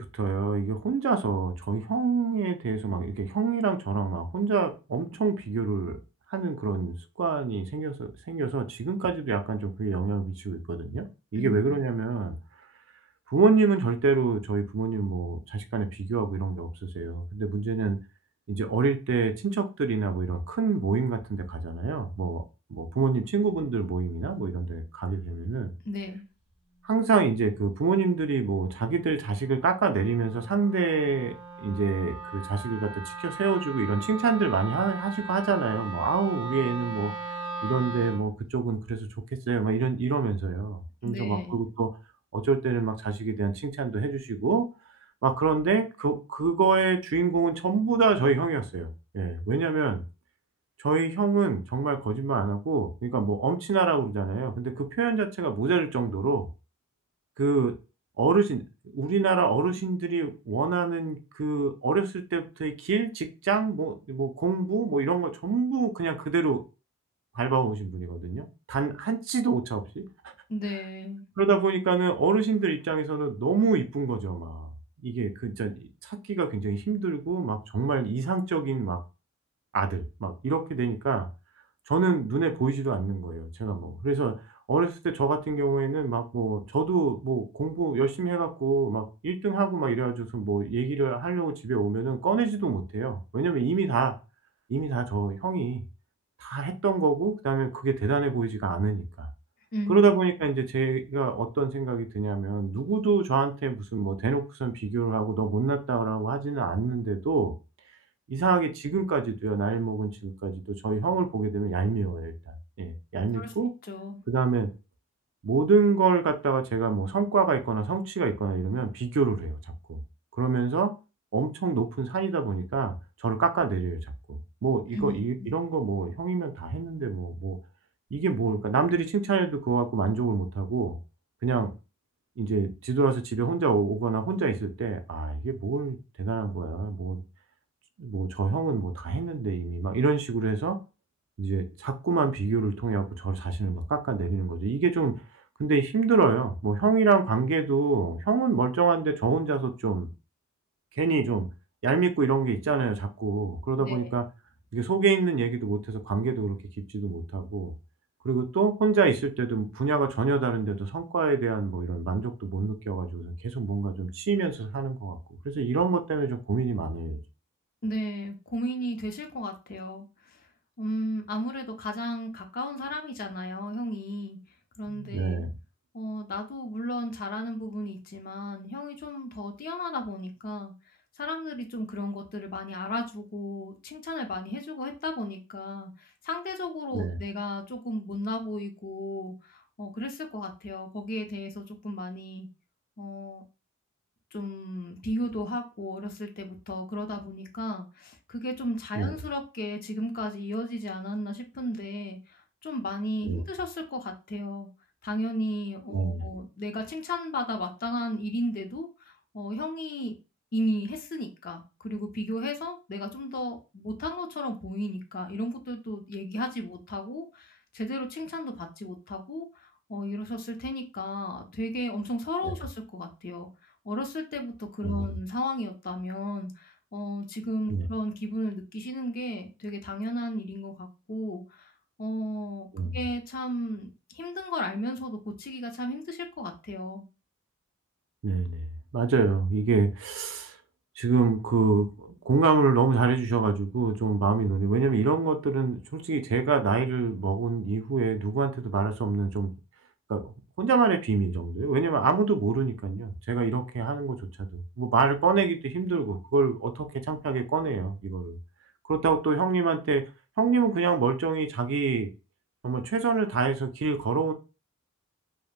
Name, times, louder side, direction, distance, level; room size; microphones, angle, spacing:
voice 1, 0.0-6.0 6.3-12.4 13.3-16.7 16.9-18.0 18.5-22.4 22.7-25.7 26.8-37.1 37.6-39.1 39.5-41.9 42.3-44.7 45.2-48.9 49.1-50.0 50.8-56.4 57.4-57.7 58.2-58.6 58.9-66.6 67.4-70.1 71.4-74.7 75.0-79.0 79.7-81.3 81.9-84.3 84.7-94.1 94.7-95.8 96.4-99.3 99.9-107.5 108.3-112.3 112.8-113.7 114.3-114.7 115.4-119.6 119.9-120.0 120.4-120.9 121.3-122.9 123.2-124.0 124.3-127.6 128.1-131.0 131.4-131.7 132.4-137.2 138.0-140.8 141.4-145.1 145.6-150.1 151.0-151.5 151.8-154.2 154.7-157.7 158.2-165.2 165.4-167.2 174.9-175.5 186.9-187.2 199.0-199.1 203.2-203.4 205.9-206.3 222.4-222.5 224.8-225.0 227.7-227.9 232.7-233.0 238.2-238.7 238.9-240.5 241.0-249.5 250.1-258.4 258.9-260.0 260.4-262.1 262.6-264.3, right 5 dB, 70° right, 0.4 m, -26 dB
voice 2, 11.4-11.8 25.8-26.2 41.0-41.5 70.5-71.2 99.7-100.1 113.3-113.5 113.9-114.2 124.9-125.5 153.8-154.1 167.8-170.1 170.8-174.4 174.8-175.4 175.9-180.7 181.2-185.9 186.2-192.5 193.0-193.4 194.3-202.2 202.6-204.7 205.0-210.2 210.5-219.5 219.9-223.5 223.9-231.7 232.0-232.7 232.9-237.0, left 1 dB, 45° left, 0.5 m, -34 dB
Wind instrument woodwind instrument, 26.7-38.3, right 4 dB, 5° right, 0.8 m, -40 dB
3.2 x 2.0 x 2.3 m
head